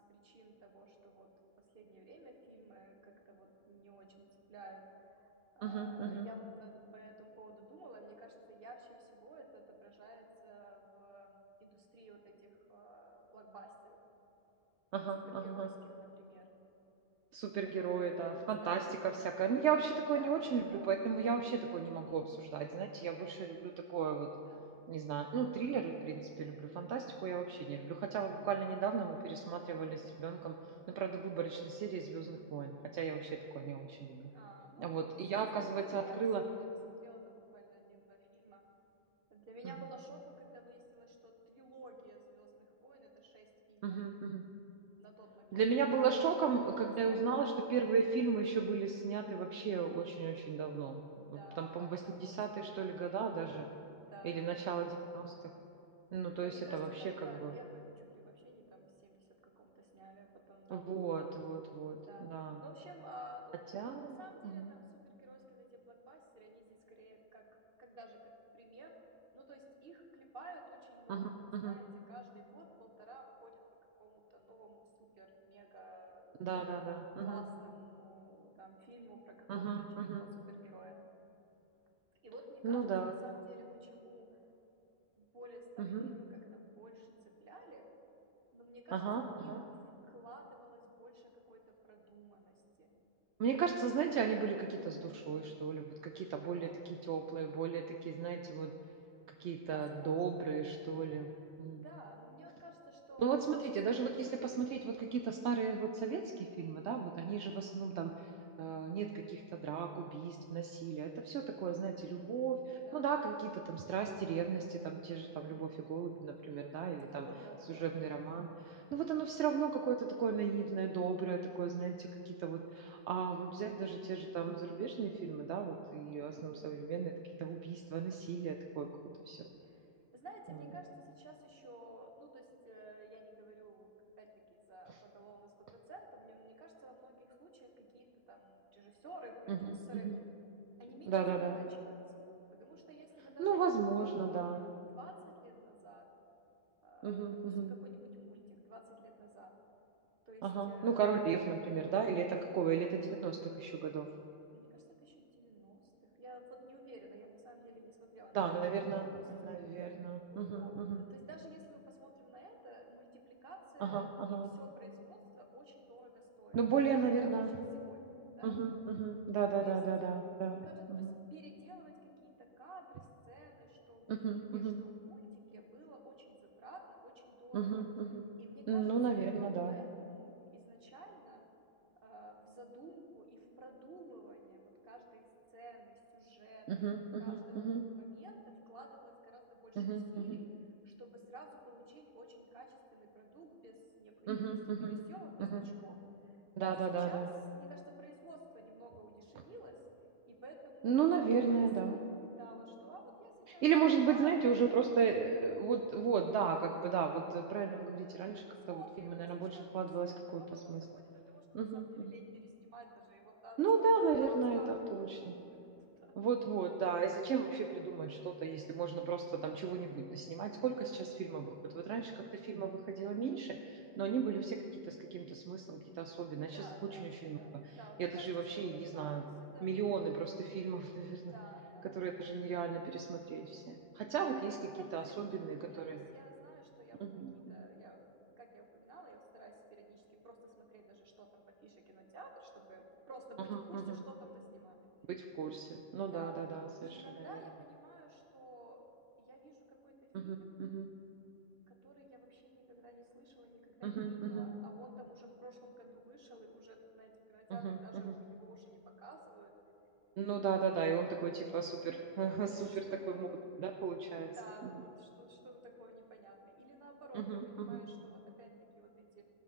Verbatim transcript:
Причин того, что вот в последнее время фильмы как-то вот не очень цепляют. Мгм, А, мгм. Я вот на по этому поводу думала. Мне кажется, ярче всего это отображается в индустрии вот этих, а, блокбастеров, Ага, ага. супергеройских, например. Супергерои, да, фантастика всякая. Ну, я вообще такое не Да, очень люблю, да, поэтому я вообще такое не могу обсуждать. Знаете, я больше люблю такое вот, да. не знаю, ну, триллеры, в принципе, люблю. Фантастику я вообще не люблю. Хотя вот буквально недавно мы пересматривали с ребенком, ну, правда, выборочные серии «Звездных войн», хотя я вообще такое не очень люблю. А, ну, Вот, и я, «Звездные оказывается, войны» я, открыла... кстати, посмотрела там буквально один-два фильма. Для меня Мгм, было шоком, когда выяснилось, что трилогия «Звездных войн» — это шесть фильмов мгм, мгм. на тот Для момент. меня было шоком, э, когда я узнала, что первые фильмы еще были сняты вообще очень-очень давно. Вот там, Да, по-моему, да, да, восьмидесятые, что ли, года даже, или да-да-да. начало девяностых. Ну, то Да, есть мне это кажется, вообще даже, как да, бы... первые чуть ли вообще не там в семидесятом каком-то сняли, а потом, да. Вот, вот, вот, Да. да. Ну, в общем, а, ну, Хотя... на самом деле, Мгм. там супергеройские вот эти блокбастеры, они здесь скорее как, как даже как пример. Ну, то есть их клепают очень Мгм, много. Вот мгм. знаете, каждый год-полтора выходят по какому-то новому супер-мега Да-да-да. Мгм, классному там фильму про какого-то мгм, мгм. очередного супергероя. И вот мне Ну кажется, на да. самом деле, почему более старые Мгм. фильмы как-то больше цепляли, но мне Ага, кажется, в ага. них вкладывалось больше какой-то продуманности. Мне кажется, знаете, они были какие-то с душой, что ли, вот какие-то более такие теплые, более такие, знаете, вот какие-то Возможно. добрые, что ли. М. Да, но мне вот кажется, Ну что вот смотрите, даже вот если посмотреть вот какие-то старые вот советские фильмы, да, вот они же в основном там э, нет каких-то драк, убийств, насилия. Это все такое, знаете, любовь. Ну да, да, какие-то там страсти, ревности, там те же там «Любовь и голуби», например, да, или там вот, вот, да. «Служебный роман». Ну вот оно все равно какое-то такое наивное, доброе, такое, знаете, какие-то вот... А вот взять даже те же там зарубежные фильмы, да, вот и в основном современные, это какие-то убийства, насилие, такое какое-то все. Знаете, мне кажется, сейчас еще, ну, то есть э, я не говорю, опять-таки, за поголовно на сто процентов, мне, мне кажется, во многих случаях какие-то там режиссеры, Мгм, продюсеры, мгм. они меньше Да-да-да. заморачиваются. Потому что если мы даже Ну, возможно, возьмем да. там двадцать лет назад, а, Мгм, допустим, мгм. какой-нибудь мультик двадцать лет назад, то есть, Ага. Ну, э, «Король лев», например, да? Или это какого? Или это девяностых еще годов? мне кажется, это еще девяностых. Я вот не уверена, я на самом деле не смотрела Да, фильмы из наверно, девяностых. наверно. Мгм, Вот. мгм. То есть даже если мы посмотрим на это, Ага, мультипликация и ага. все производство очень дорого Ну, стоит. более, Даже, даже наверно... сейчас сегодня, да? Мгм, мгм. То есть, Да-да-да-да-да, да. мне кажется, то Мгм. есть переделывать какие-то кадры, сцены, чтобы Мгм, выглядеть, мгм. что в мультике было очень затратно, очень дорого. Мгм, мгм. И мне Ну, кажется, наверно, именно да. поэтому изначально а, в задумку и в продумывание вот каждой сцены, сюжета, Мгм, мгм, каждого мгм. вот момента вкладывалось гораздо больше Мгм, мгм. усилий, чтобы сразу получить очень качественный продукт без Мгм, необходимости мгм. пересъемок, без Мгм. ничего. Да-да-да-да. Сейчас, мне кажется, производство немного удешевилось, и поэтому Ну, есть такая наверное, да. мысль, да, вот что, а вот я сейчас Или, может быть, знаете, снимаю, уже просто, э, вот вот, да, как бы, да, вот, э, правильно вы говорите, раньше как-то вот в фильмы, посмотрим, наверно, больше зачем вкладывалось пересъемка, а какое-то потом смысл. доходит до того, что на Мгм, самом деле мгм. лень переснимать даже, и вот надо Ну да, что-нибудь наверное, это просто точно. да. Вот-вот, да. И зачем вообще придумать что-то, если можно просто там чего-нибудь наснимать? Сколько сейчас фильмов выходит? Вот раньше как-то фильмов выходило меньше, но они были все какие-то с каким-то смыслом, какие-то особенные. А сейчас Да, их да, очень-очень да, много. да. Вот Я мне даже кажется, вообще и что не знаю, сейчас это миллионы просто фильмов, наверное, да, да. которые даже нереально пересмотреть все. Хотя вот есть Ну, какие-то допустим, вот, особенные, например, которые... если я знаю, что я вот Мгм, мгм. какие-то, я, как я упоминала, я вот стараюсь периодически просто смотреть даже, что там в афише кинотеатр, чтобы просто быть в Мгм, курсе, мгм. что там наснимали. Быть в курсе. Ну да, Да, да-да, и совершенно иногда я верно. понимаю, что я вижу какой-то Мгм, фильм, мгм, который я вообще никогда не слышала, никогда не мгм, мгм, видела, а он там уже в прошлом году вышел, и уже, знаете, в кинотеатрах мгм, даже мгм. уже его уже не показывают. Ну да-да-да, и он такой типа супер супер такой Что? модный, да, получается? Да, Мгм. вот что, что-то такое непонятное. Или наоборот, ты Мгм, мгм. понимаешь, что вот опять-таки вот эти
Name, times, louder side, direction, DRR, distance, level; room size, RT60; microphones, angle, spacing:
voice 1, 0.1-1.3 1.7-4.8 5.2-14.0 15.1-16.5 17.5-19.2 20.1-20.9 21.2-21.4 21.9-22.2 24.4-24.7 26.8-27.1 32.1-32.4 34.3-38.6 39.3-44.0 45.0-45.6 46.7-47.4 51.1-53.0 54.1-54.7 56.3-60.9 62.1-63.6 64.0-67.4 67.8-68.9 69.3-73.5 74.0-74.8 75.2-76.5 77.2-80.9 82.2-84.3 85.2-87.8 88.5-92.9 96.4-96.8 99.7-100.4 101.8-103.5 103.9-104.6 107.6-108.0 112.1-112.5 112.8-113.1 115.3-115.7 117.0-117.9 119.0-119.3 123.5-123.8 124.3-124.6 126.3-126.7 129.6-129.9 130.1-133.9 134.2-140.1 140.8-146.1 146.8-149.5 150.3-151.4 152.2-152.8 154.5-155.9 156.2-159.5 160.3-168.5 169.5-169.8 170.4-171.1 171.3-177.8 178.4-179.3 179.6-181.4 182.0-185.2 185.5-188.4 188.7-190.5 190.8-196.0 196.2-196.4 197.0-197.3 197.5-199.8 200.2-203.6 204.1-205.0 208.0-215.3 215.9-216.1 220.8-221.0 221.3-221.9 226.4-229.7 231.2-232.0 234.3-237.1 237.3-238.0 238.4-244.9 245.9-246.4 246.8-248.8 249.2-250.6 251.7-259.5 262.5-263.4 264.1-269.2, right 2 dB, 55° right, 3 dB, 1.3 m, -54 dB
voice 2, 5.6-6.3 14.9-15.7 17.3-24.3 24.9-30.6 30.9-34.3 34.8-36.4 39.6-39.7 43.8-44.4 45.5-51.0 51.3-53.7 54.2-55.3 56.1-57.5 60.7-62.6 63.7-64.2 64.4-64.7 71.1-71.8 76.4-77.4 79.5-80.2 82.6-83.1 85.8-86.1 88.9-89.6 93.4-98.7 99.4-101.3 101.6-101.8 103.2-108.3 108.6-117.2 117.7-127.1 127.4-128.9 129.3-129.5 134.9-135.0 139.5-140.2 141.1-141.6 143.4-144.6 147.0-147.7 150.4-154.1 158.3-161.0 163.8-164.5 166.5-167.5 168.4-170.6 170.9-171.2 174.1-174.8 177.5-178.2 178.7-179.8 186.7-187.9 189.8-190.4 194.3-195.0 195.4-195.7 196.6-197.3 200.8-202.0 203.6-210.8 211.5-212.2 213.6-215.3 216.2-227.6 228.0-229.2 229.6-231.3 232.0-236.1 237.0-237.6 243.5-244.0 245.1-247.3 250.1-250.9 253.8-254.5 257.5-258.1 260.2-263.3 263.6-264.4 267.1-267.8, right 6 dB, 75° right, 4 dB, 0.9 m, -35 dB
16.0 x 5.4 x 6.3 m, 3.0 s
omnidirectional pair, 1.2 m